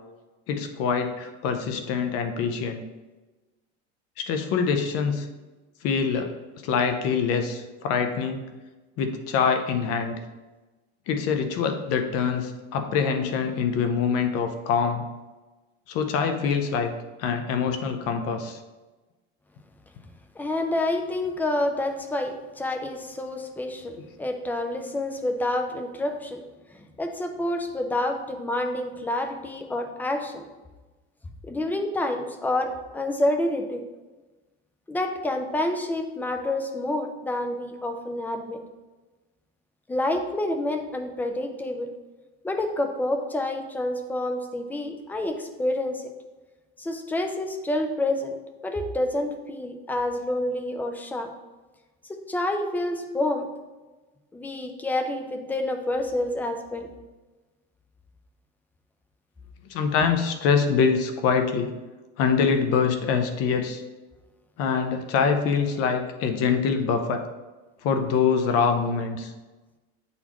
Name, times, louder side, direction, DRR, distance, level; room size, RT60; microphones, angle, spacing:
voice 1, 0.5-2.8 4.2-5.3 5.8-6.3 6.6-8.4 9.0-10.2 11.1-15.0 15.9-16.9 17.2-18.6 59.7-61.7 62.2-63.8 64.6-67.2 67.8-69.3, left 6 dB, 50° left, 7 dB, 0.7 m, -24 dB
voice 2, 20.4-26.4 26.7-30.4 31.4-33.8 34.9-38.6 39.9-41.9 42.4-46.0 46.8-48.4 48.6-51.3 52.0-53.5 54.3-56.9, left 1 dB, 5° left, 5 dB, 0.4 m, -28 dB
8.4 x 4.1 x 3.0 m, 1.2 s
supercardioid pair, 140°, 32 cm